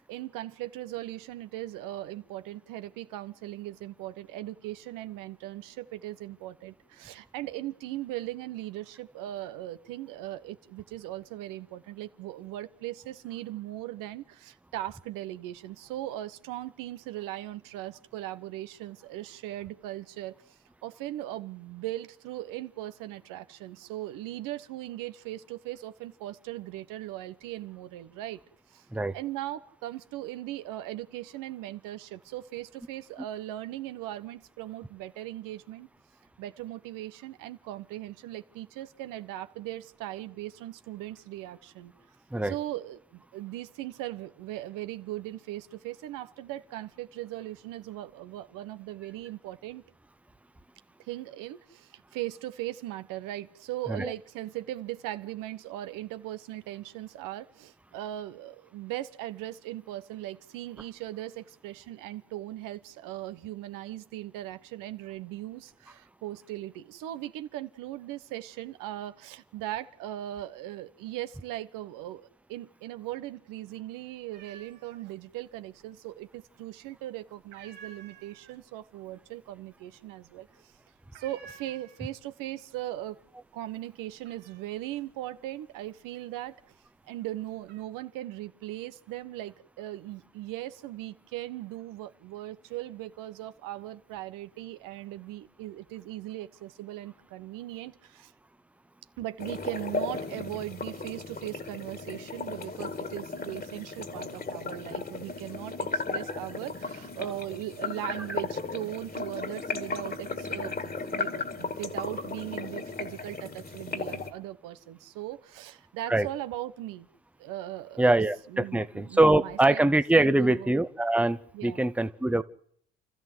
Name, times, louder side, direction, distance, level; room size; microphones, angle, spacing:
voice 1, 0.1-28.4 28.7-28.9 29.1-35.9 36.4-41.9 42.4-49.8 51.0-80.7 81.1-83.2 83.5-86.6 87.0-98.3 99.2-117.1 117.4-120.7 121.5-121.9, right 14 dB, 70° right, 1.2 m, -39 dB
sound 1, 74.3-75.1 75.5-76.2 76.6-77.0 77.3-82.4 82.7-83.3 83.6-86.7 87.2-87.8, right 7 dB, 85° right, 2.6 m, -53 dB
sound 2, 99.4-114.3, left 4 dB, 25° left, 2.4 m, -35 dB
voice 2, 118.0-122.4, right 2 dB, 5° right, 1.1 m, -23 dB
29.0 x 14.0 x 7.9 m
hypercardioid pair, 65°, 34 cm